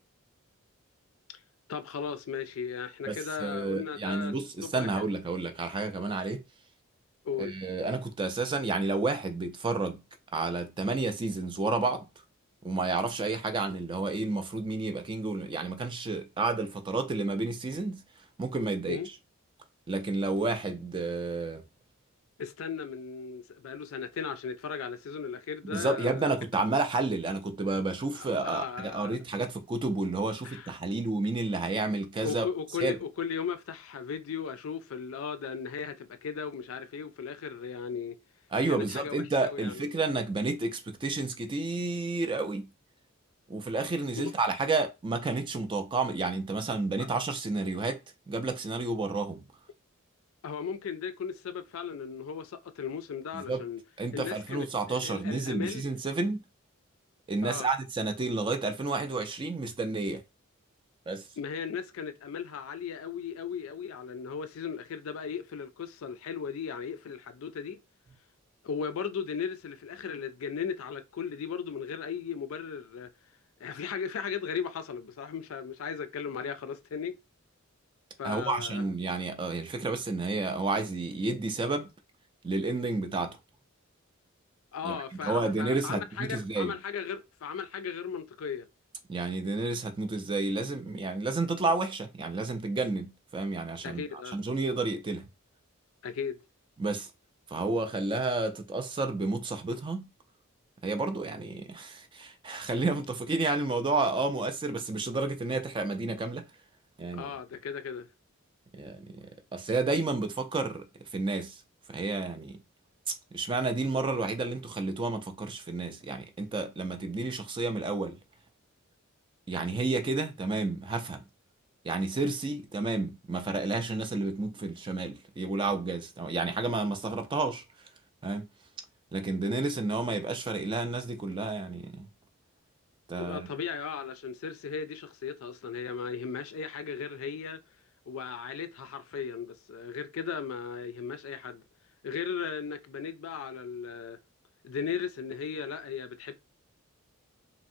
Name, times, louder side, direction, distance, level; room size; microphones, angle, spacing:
voice 1, 1.7-4.3 4.6-4.9 7.2-7.5 18.9-19.1 22.4-26.3 28.1-29.1 30.4-30.7 32.2-38.2 38.7-39.9 44.1-44.2 47.0-47.1 50.4-53.8 54.1-55.8 57.4-57.7 61.4-67.8 68.6-73.1 73.6-77.2 78.2-78.8 84.7-88.7 93.8-94.4 96.0-96.4 107.1-108.1 133.2-137.6 138.1-141.6 142.0-144.2 144.6-146.3, left 6 dB, 75° left, 0.4 m, -36 dB
voice 2, 3.1-6.4 7.4-10.0 10.3-12.0 12.6-18.0 18.4-19.0 19.9-21.6 25.6-32.4 32.8-33.0 38.5-42.7 43.5-48.0 48.3-49.4 53.3-53.6 54.0-56.4 57.3-60.2 61.1-61.2 78.2-81.9 82.4-83.4 84.8-86.8 89.1-94.0 94.3-95.2 96.8-97.1 97.5-100.1 100.8-106.4 107.0-107.3 108.7-110.8 111.1-111.6 111.9-112.6 113.1-118.2 119.5-121.2 121.8-127.6 128.2-128.5 129.1-132.1 133.1-133.5, right 3 dB, 25° right, 0.3 m, -31 dB
3.4 x 2.0 x 2.6 m
head